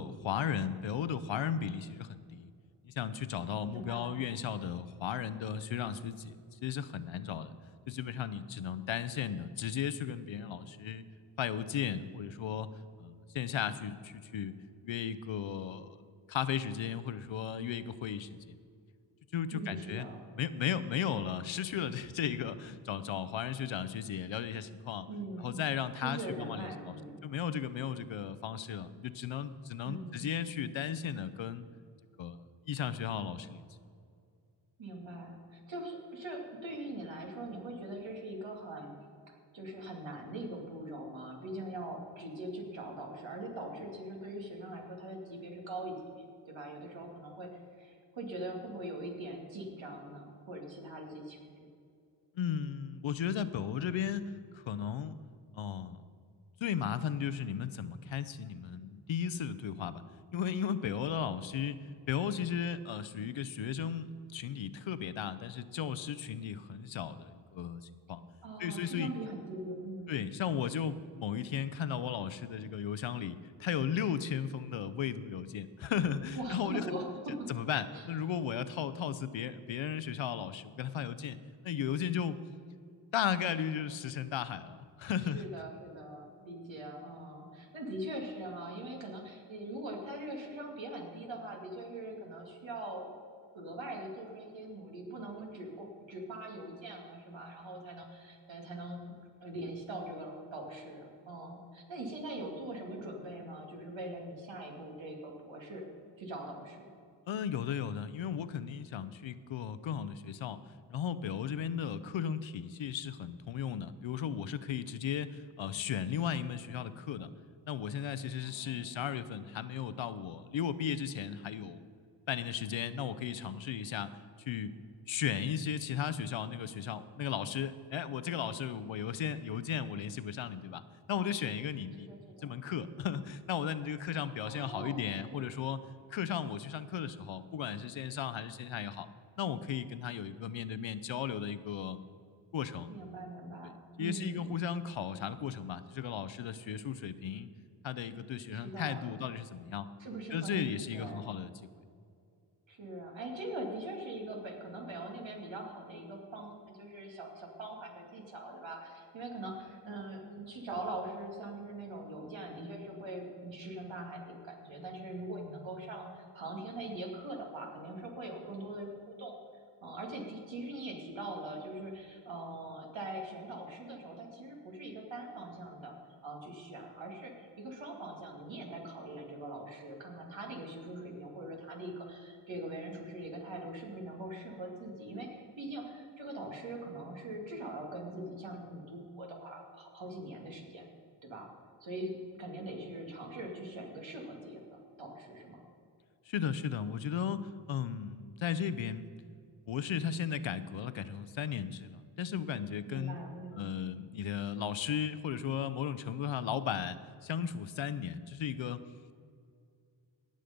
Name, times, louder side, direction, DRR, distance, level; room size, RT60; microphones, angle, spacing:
voice 1, 0.0-2.5 2.8-7.5 7.9-11.0 11.4-12.7 13.0-14.5 14.8-16.0 16.3-18.6 19.3-20.1 20.4-25.1 25.4-27.0 27.2-31.7 32.2-33.6 52.4-54.2 54.5-55.2 55.5-56.0 56.6-60.0 60.3-61.8 62.1-68.2 68.6-69.1 70.1-76.8 77.5-81.4 81.6-82.4 83.1-85.4 107.3-110.6 110.9-117.3 117.7-121.9 122.3-124.1 124.4-124.7 125.1-130.8 131.1-135.8 136.1-139.1 139.4-142.0 142.5-142.9 144.0-147.5 147.8-149.9 150.3-151.5 196.3-199.1 199.7-203.2 203.6-207.0 207.2-208.8, left 8 dB, 75° left, 14 dB, 0.7 m, -35 dB
voice 2, 3.7-4.2 19.5-20.2 25.1-25.6 26.0-27.2 29.8-30.3 34.8-38.9 39.5-51.7 68.4-70.2 76.3-77.5 77.9-78.1 85.2-93.1 93.5-99.0 99.4-105.9 106.2-106.9 118.4-119.2 132.0-132.6 134.1-135.5 142.9-144.5 148.5-149.1 150.0-151.3 152.7-169.4 169.8-175.9 176.2-190.9 191.2-191.5 191.8-192.1 192.4-194.6 195.0-195.6 202.9-203.7, right 1 dB, 75° right, 1 dB, 2.3 m, -42 dB
18.0 x 6.5 x 5.2 m, 2.3 s
cardioid pair, 65°, 46 cm